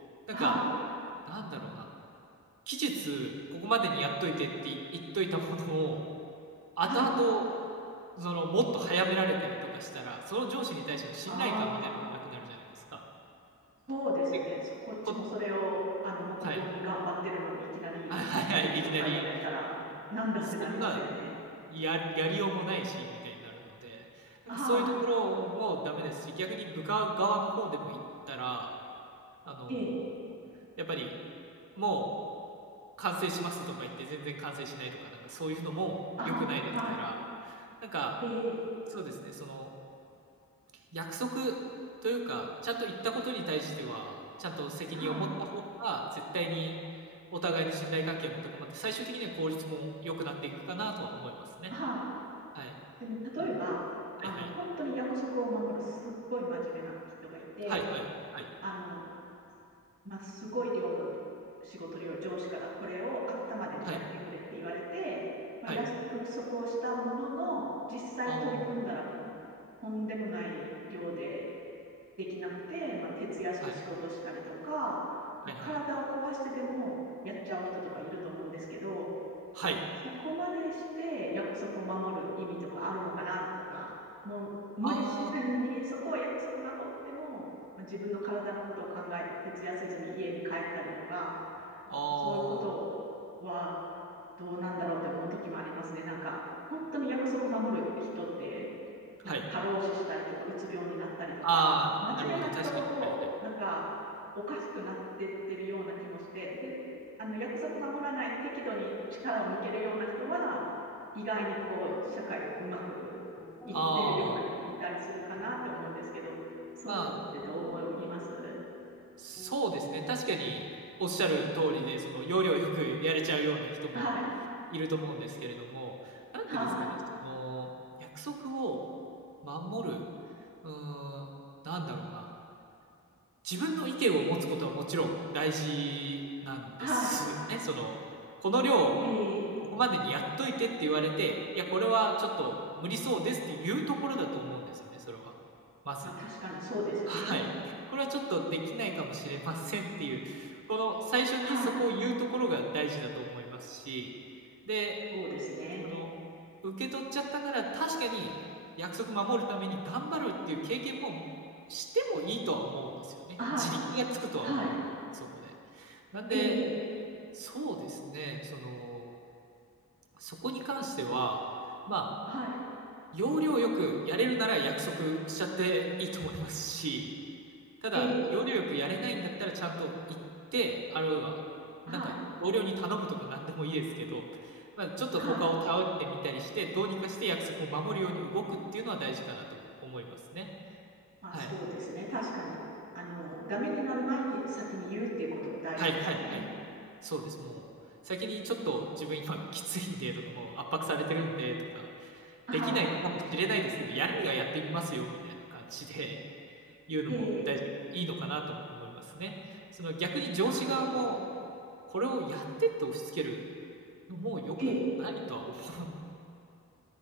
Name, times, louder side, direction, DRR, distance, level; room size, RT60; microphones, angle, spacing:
voice 1, 0.3-0.6 6.8-7.1 11.3-12.0 13.9-18.2 18.5-19.8 20.1-21.3 24.5-24.9 29.7-29.9 36.2-37.0 38.2-38.6 44.9-45.3 51.7-52.0 53.0-53.9 54.2-57.0 57.3-57.8 58.6-59.0 60.0-61.1 61.6-65.2 65.6-69.3 69.8-71.5 72.2-75.0 75.6-77.0 77.2-79.1 80.2-83.4 83.7-83.9 84.2-84.5 84.8-87.5 87.8-89.3 89.5-91.4 92.2-93.0 93.4-93.7 94.4-96.4 96.7-98.7 99.5-103.8 104.3-106.7 107.2-108.9 109.2-110.6 111.1-113.2 113.7-116.3 116.8-118.6 123.9-124.3 126.5-126.9 136.8-137.1 139.0-139.5 146.0-147.4 151.4-151.8 155.1-155.9 163.4-163.7 164.4-164.7 166.3-166.7 172.3-172.5 177.9-178.3 181.9-182.2 185.2-185.4 191.2-192.6 192.9-195.8 196.1-196.4 202.5-202.9 207.1-207.5 210.4-210.6 210.9-211.1 214.6-214.8, right 1 dB, 40° right, -6 dB, 2.6 m, -35 dB
voice 2, 1.3-1.9 2.7-6.0 6.8-7.5 8.2-13.0 15.0-15.2 16.4-16.6 18.1-19.3 20.7-21.0 21.7-28.0 28.3-28.7 29.4-29.8 30.8-31.1 31.7-32.1 33.0-36.0 36.2-36.6 36.9-37.2 37.4-38.2 38.9-39.7 40.9-41.6 42.0-45.5 45.8-46.8 47.3-51.7 52.5-52.7 54.2-54.5 57.7-58.0 58.3-58.5 63.8-64.0 65.7-65.8 68.3-68.7 73.6-73.7 75.4-75.7 79.5-79.8 84.8-85.3 91.9-92.6 97.0-97.4 99.2-99.4 101.4-102.7 113.7-114.4 116.8-117.1 119.2-120.7 121.0-124.1 124.7-126.7 127.2-127.7 128.0-128.8 129.4-130.0 130.6-131.3 131.6-132.3 133.4-138.0 138.4-139.0 139.7-145.3 145.8-146.1 147.1-147.5 147.9-154.1 154.7-155.0 155.8-156.1 156.6-158.3 158.8-161.2 161.7-164.7 165.1-166.6 167.3-169.0 170.2-171.4 171.9-172.1 173.1-177.1 177.8-180.2 180.5-181.4 181.9-182.1 182.4-190.5 191.3-191.5 195.8-196.5 197.0-197.6 198.1-202.2 202.5-206.2 206.9-207.6 207.9-211.2 211.9-213.4 214.1-214.7 215.0-215.9, right 3 dB, 80° right, 3 dB, 1.0 m, -33 dB
sound 1, 111.4-119.6, left 3 dB, 10° left, 0.5 m, -49 dB
14.0 x 12.5 x 2.3 m, 2.7 s
head